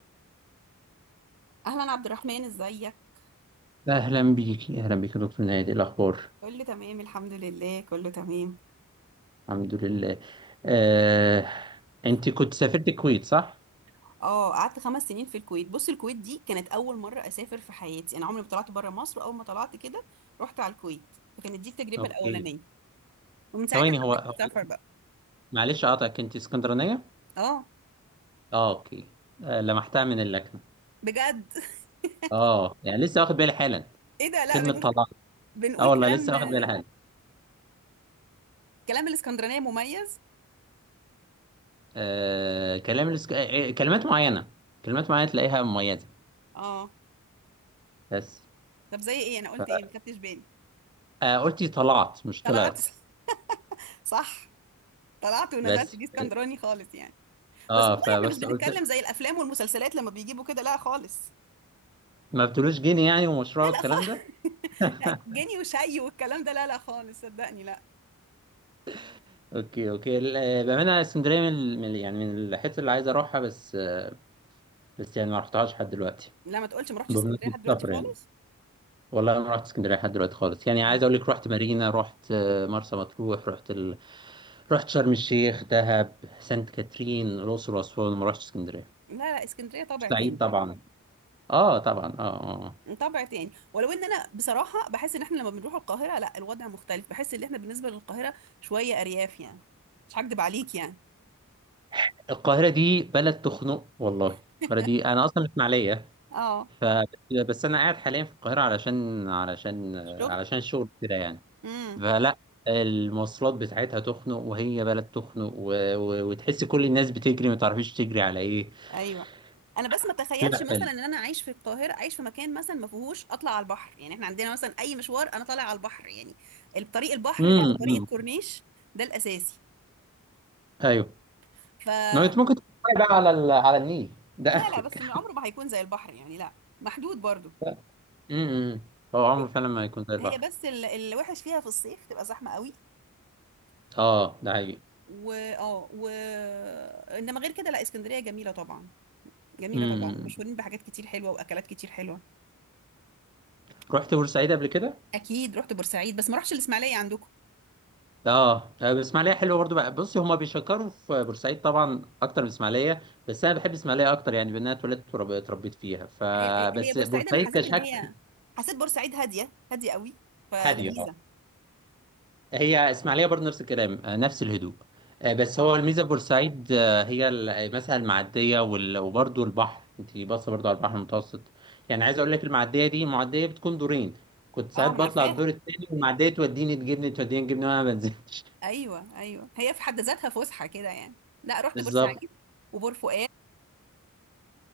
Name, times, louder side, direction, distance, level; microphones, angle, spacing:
voice 1, 1.6-2.9 6.4-8.6 14.2-20.0 20.4-21.0 21.4-22.6 23.5-24.8 27.4-27.6 31.0-32.3 34.2-34.9 35.5-36.7 38.9-40.1 46.5-46.9 48.9-50.4 52.4-52.7 53.3-54.5 55.2-57.1 57.6-61.1 63.6-67.8 76.5-78.1 80.9-81.0 89.1-90.4 92.9-99.6 100.1-101.0 104.6-104.9 106.3-106.7 110.2-110.4 111.6-112.0 118.9-119.3 119.8-128.6 128.9-129.6 131.8-132.3 134.5-136.5 136.8-137.5 140.2-142.7 145.1-148.9 149.6-152.2 155.1-157.3 166.3-168.1 168.6-170.2 170.5-171.1 175.6-175.7 184.7-185.4 188.6-191.1 191.4-192.1 192.7-193.3, right 7 dB, 90° right, 0.6 m, -31 dB
voice 2, 3.9-6.3 9.5-13.5 22.0-22.4 23.7-24.3 25.5-27.0 28.5-29.1 29.4-30.6 32.3-33.9 34.5-35.1 35.8-36.8 41.9-44.5 44.8-46.0 48.1-48.3 49.7-49.8 51.2-52.7 55.6-55.8 56.2-56.3 57.7-58.6 62.3-64.2 64.8-65.2 68.9-69.2 69.5-74.2 75.0-76.3 77.1-78.0 79.1-88.8 90.1-90.8 91.5-92.7 101.9-104.4 104.7-106.1 106.8-111.4 112.0-112.3 112.7-119.0 120.4-120.9 127.4-128.1 130.8-131.1 132.1-134.7 135.0-135.1 137.6-137.7 138.3-138.8 139.1-140.3 143.9-144.8 149.7-150.3 153.9-155.0 158.2-167.9 170.6-171.1 172.5-174.8 175.2-184.2 184.6-188.4 191.9-192.1, right 2 dB, 20° right, 1.2 m, -25 dB
head